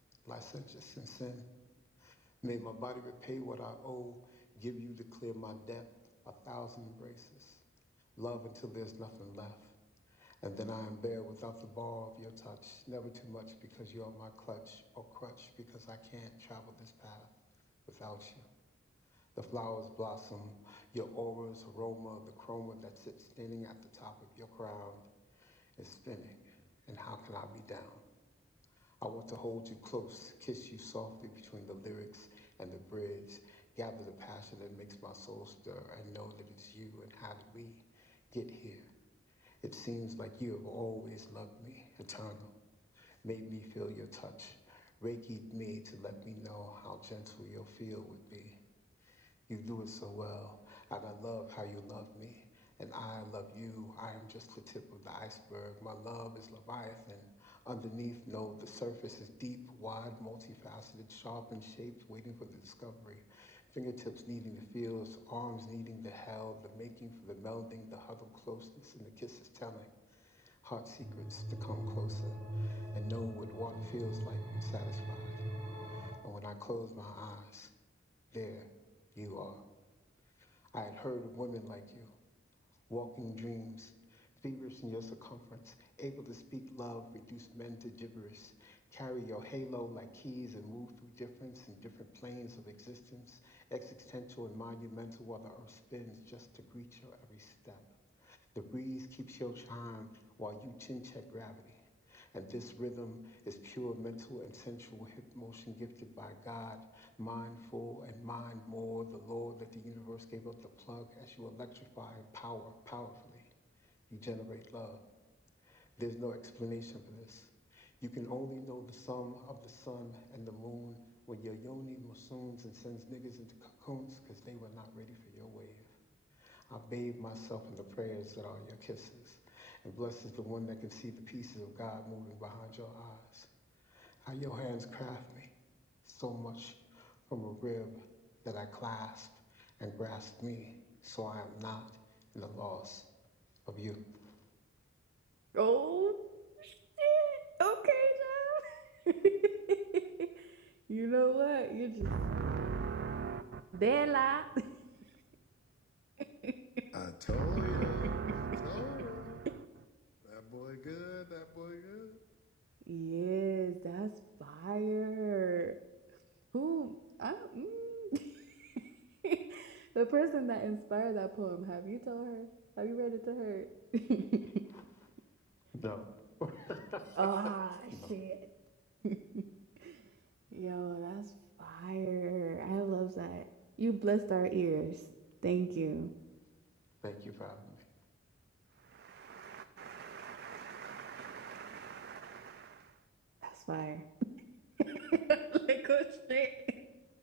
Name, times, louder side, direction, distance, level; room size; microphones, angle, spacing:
voice 1, 0.2-1.4 2.0-5.9 6.2-7.6 8.2-9.7 10.1-17.3 17.9-18.5 19.1-25.0 25.3-26.6 26.9-28.0 28.8-38.9 39.4-42.5 42.9-48.6 49.0-75.4 75.9-77.7 78.3-78.7 79.2-79.6 80.4-82.2 82.9-97.8 98.2-113.5 113.8-115.0 115.6-121.0 121.3-126.0 126.4-133.5 133.8-135.5 136.0-138.1 138.4-140.8 141.0-141.9 142.3-143.1 143.7-144.5 174.7-174.8 175.7-176.1 176.4-177.5 177.9-178.2 187.0-187.9, left 1 dB, 15° left, 0.7 m, -46 dB
sound 1, 71.0-76.1, right 1 dB, 30° right, 3.5 m, -41 dB
voice 2, 145.5-146.2 146.6-150.1 150.4-154.7 156.4-156.5 157.3-159.6 162.9-164.1 164.4-165.7 166.5-168.9 169.2-172.5 172.8-173.7 173.9-174.4 177.2-177.8 178.1-178.4 179.0-179.4 179.8-180.0 180.5-181.3 181.6-183.4 183.8-185.0 185.4-186.1 188.9-192.9 193.4-194.0 194.9-196.7, right 5 dB, 55° right, 0.3 m, -34 dB
voice 3, 156.9-159.4 160.2-162.2, left 5 dB, 50° left, 0.3 m, -43 dB
11.5 x 7.4 x 6.6 m
head